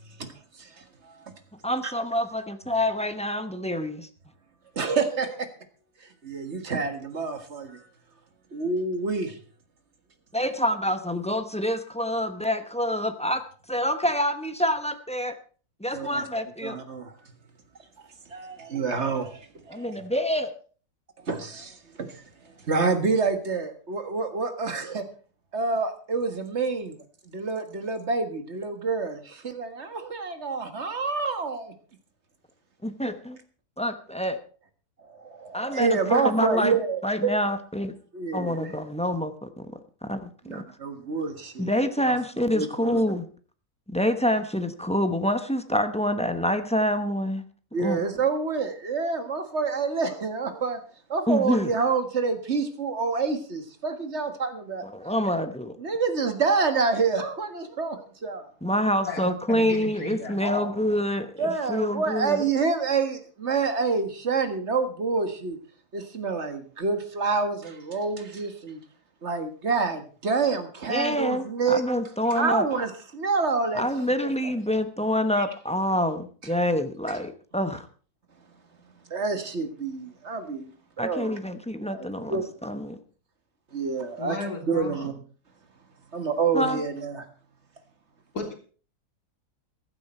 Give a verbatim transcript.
I'm so motherfucking tired right now. I'm delirious. Yeah, you tired in the motherfucker. Ooh-wee. They talking about some go to this club, that club. I said, okay, I'll meet y'all up there. Guess what, Maxfield? You at home. I'm in the bed. Nah, it be like that. What, what, what? Uh, uh, it was a meme. The little, the little baby, the little girl. She's like, I don't want to go home. Fuck that. I'm at a point in my life right now. I think yeah. I don't want to go no motherfucking way. No bullshit. Daytime shit is cool. Daytime shit is cool, but once you start doing that nighttime one, yeah, mm. it's over with. Yeah, motherfucker. Hey, listen, motherfucker want to get home to that peaceful oasis. Fuck is y'all talking about? What am I doing? Niggas is dying out here. What is wrong with y'all? My house so clean. It smell good. Yeah, it feel what, good. Hey, you hear me? Hey, man, hey, Shani, no bullshit. It smell like good flowers and roses and like, god damn, candles, nigga. I've been throwing I up. I want to smell all that I've shit. literally been throwing up all day. Like, ugh. That shit be, I be. I oh. can't even keep nothing on my stomach. Yeah, I can't do it. I'm an old huh? head now. What?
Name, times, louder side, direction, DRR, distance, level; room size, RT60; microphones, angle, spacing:
voice 1, 0.6-1.3 1.8-1.9 4.8-5.5 6.0-7.8 8.5-9.4 15.9-16.2 16.6-17.1 18.3-20.0 21.2-22.2 22.7-25.0 25.5-27.0 27.3-31.7 35.1-37.3 38.1-38.6 40.5-41.7 42.1-42.2 42.5-43.0 47.7-50.8 51.1-54.9 55.8-58.5 61.4-65.6 65.9-68.8 69.2-71.8 72.3-73.9 74.2-74.3 79.1-80.7 81.0-81.4 81.9-82.5 83.7-84.4 84.6-85.1 86.1-87.3, right 4 dB, 45° right, 8 dB, 1.9 m, -27 dB
voice 2, 1.6-4.1 10.3-13.4 13.7-15.4 15.8-16.8 19.7-20.5 32.8-33.4 33.8-34.4 35.5-36.7 37.0-37.9 38.3-39.7 40.0-40.6 41.6-43.3 43.9-47.4 47.8-48.0 51.3-51.7 54.8-55.7 58.6-62.4 70.9-72.6 73.7-77.9 81.0-83.0 86.5-86.8, equal, 5° left, 8 dB, 0.8 m, -27 dB
voice 3, 59.1-60.7 84.2-85.2 88.3-88.5, left 3 dB, 70° left, 1 dB, 3.9 m, -34 dB
15.0 x 12.0 x 4.4 m, 0.41 s
omnidirectional pair, 1.7 m